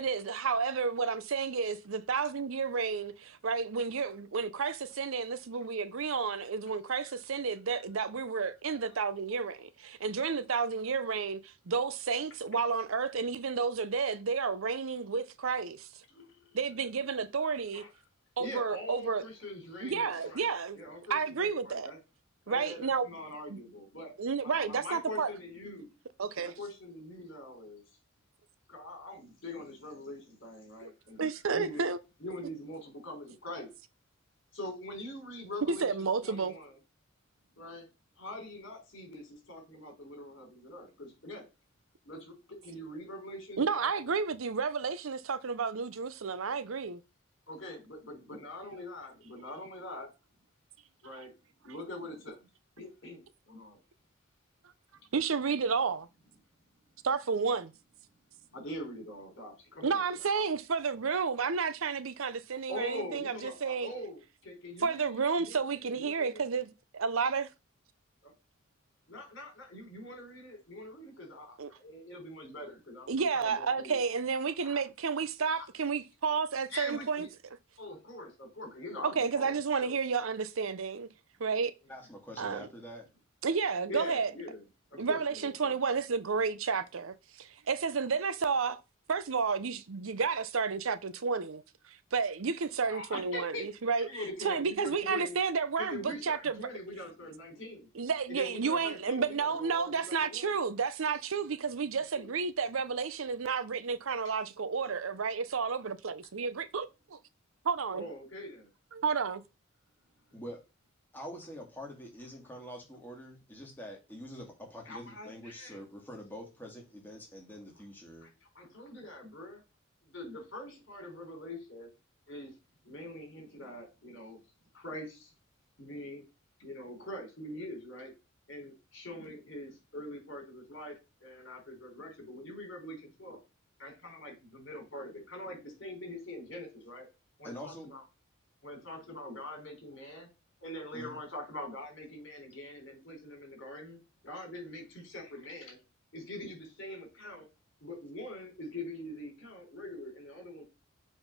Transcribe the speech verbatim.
it is. However, what I'm saying is the thousand year reign, right? When you're when Christ ascended, and this is what we agree on, is when Christ ascended that, that we were in the thousand year reign. And during the thousand year reign, those saints while on earth, and even those are dead, they are reigning with Christ. They've been given authority over yeah, over yeah, yeah. yeah I agree with that. That. Right uh, now, non-arguable, but right, uh, that's not the part. To you, okay. My question to you now is, I'm big on this revelation thing, right? And you, you and these multiple comings of Christ. So when you read Revelation, he said multiple, right? How do you not see this as talking about the literal heavens and earth? Because again, let's can you read Revelation? No, I agree with you. Revelation is talking about New Jerusalem. I agree. Okay, but but but not only that, but not only that, right? Look at what it says. You should read it all. Start from one. I did read it all. No, I'm saying for the room. I'm not trying to be condescending oh, or anything. I'm just saying oh, can, can you, for the room so we can hear it, because it's a lot of. Not, not, not. You, you want to read it? You want to read it? Because it'll be much better. Cause yeah. Okay, and then we can make. Can we stop? Can we pause at certain yeah, points? Can, oh, of course, of course. You know, okay, because I just want to hear your understanding, right? Ask my question um, after that. Yeah, go yeah, ahead. Yeah. Revelation twenty-one. This is a great chapter. It says, and then I saw. First of all, you you gotta start in chapter twenty, but you can start in twenty-one, right? twenty, because we understand that we're in book chapter. We gotta start in nineteen. That you, you ain't, but no, no, that's not true. That's not true because we just agreed that Revelation is not written in chronological order, right? It's all over the place. We agree. Hold on. Oh, okay then. Hold on. Well, I would say a part of it is in chronological order. It's just that it uses apocalyptic language to refer to both present events and then the future. I told you that, bro. The the first part of Revelation is mainly hinted at, you know, Christ being, you know, Christ, who he is, right? And showing his early parts of his life and after his resurrection. But when you read Revelation twelve, that's kind of like the middle part of it. Kind of like the same thing you see in Genesis, right? When and it also, talks about, when it talks about God making man, and then later on it talks about God making man again and then placing them in the garden. God didn't make two separate men. He's giving you the same account, but one is giving you the account regular, and the other one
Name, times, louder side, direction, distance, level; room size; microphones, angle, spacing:
voice 1, 0.0-15.9 16.5-17.8 18.4-19.2 19.8-20.8 21.1-21.9 22.5-23.1 23.5-23.6 24.2-25.3 26.2-26.5 30.8-30.9 31.2-32.0 35.7-36.5 43.6-47.0 55.1-56.1 57.0-57.7 59.8-63.9 64.8-66.6 67.0-67.5 71.6-71.7 73.1-77.3 79.2-81.1 81.4-81.7 82.4-82.7 83.4-84.3 85.0-88.8 89.1-94.1 94.4-96.7 98.0-107.2 107.6-108.0 108.9-109.4, right 5 dB, 75° right, 0.7 m, -31 dB
voice 2, 16.1-16.6 17.7-17.9 18.4-20.5 20.7-22.0 22.5-24.1 24.4-25.9 26.4-27.8 28.7-31.8 32.2-33.7 34.5-36.8 37.6-37.9 38.2-41.5 42.0-42.3 42.6-44.1 47.5-50.1 51.0-51.3 51.6-52.5 52.8-53.8 58.5-60.5 62.7-66.4 69.1-74.0 74.6-74.8 76.7-77.3 77.8-79.5 79.8-80.0 83.9-84.6 84.9-85.7 92.9-93.7 94.0-95.4 95.8-97.9 98.3-100.5 102.2-102.3 107.9-108.7 110.3-110.4 114.9-115.8 118.2-119.6 120.0-121.9 122.3-122.5 122.8-124.4 124.7-125.3 125.8-126.2 126.6-128.1 128.5-133.4 133.8-137.1 137.4-138.0 138.6-140.3 140.6-145.8 146.1-147.5 147.8-150.6, left 1 dB, 60° left, 4.1 m, -44 dB
voice 3, 81.9-83.0 110.3-110.6 111.1-118.3 137.4-137.9 140.9-141.2, equal, 10° left, 2.1 m, -45 dB
7.1 x 3.7 x 5.3 m
head